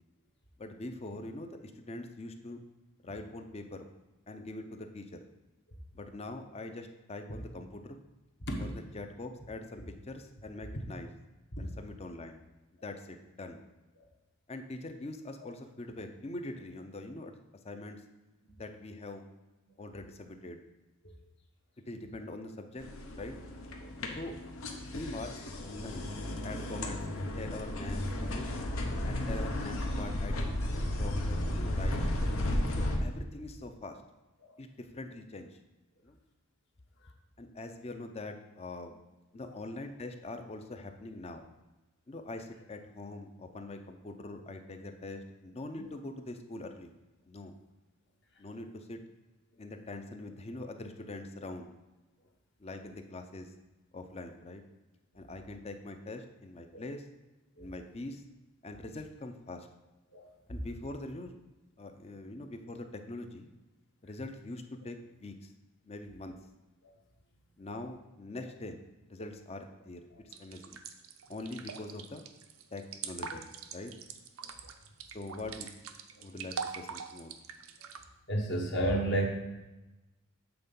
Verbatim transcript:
But before, you know, the students used to write on paper and give it to the teacher. But now I just type on the computer or in the chat box, add some pictures and make it nice and submit online. That's it, done. And teacher gives us also feedback immediately on the you know assignments that we have already submitted. It is depend on the subject, right? So we mark it online, add comments, tell our plans, you know, and tell our plans what I did wrong or right. So everything is so fast. It differently change. You know? And as we all know that uh, the online tests are also happening now. You know, I sit at home, open my computer, I take the test. No need to go to the school early. No, no need to sit in the tension with you know other students around, like in the classes offline, right? And I can take my test in my place, in my peace, and result come fast. And before the you know, uh, uh, you know before the technology, results used to take weeks, maybe months. Now next day results are there. It's amazing only because of the technology, right? So what would you like to say something more? Yes, yes, and like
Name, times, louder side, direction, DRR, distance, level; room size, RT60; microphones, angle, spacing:
voice 1, 0.6-2.6 3.0-3.9 4.3-5.2 5.9-8.0 8.6-8.7 8.9-11.1 11.6-12.4 12.8-13.6 14.5-17.3 17.6-18.0 18.6-19.2 19.8-20.6 21.9-22.9 23.2-23.4 24.2-24.4 24.9-26.1 26.4-28.5 29.0-30.5 30.9-32.0 32.8-34.0 34.6-35.6 36.0-36.2 37.4-38.9 39.3-41.5 42.1-46.9 47.3-47.5 48.4-49.0 49.6-51.7 52.6-53.5 53.9-54.6 55.1-57.1 57.6-58.2 58.6-59.7 60.5-61.4 61.8-63.5 64.0-65.5 65.8-66.3 67.6-68.8 69.1-70.8 71.3-72.2 72.7-73.4 73.7-73.9 75.1-75.7 76.2-77.4, left 2 dB, 30° left, 6 dB, 0.5 m, -43 dB
sound 1, 22.8-33.0, left 1 dB, 80° left, 1.0 m, -34 dB
sound 2, 70.3-78.0, right 6 dB, 75° right, 0.6 m, -43 dB
voice 2, 78.3-79.3, right 1 dB, 55° left, 0 dB, 1.2 m, -33 dB
7.9 x 3.8 x 5.3 m, 1.1 s
head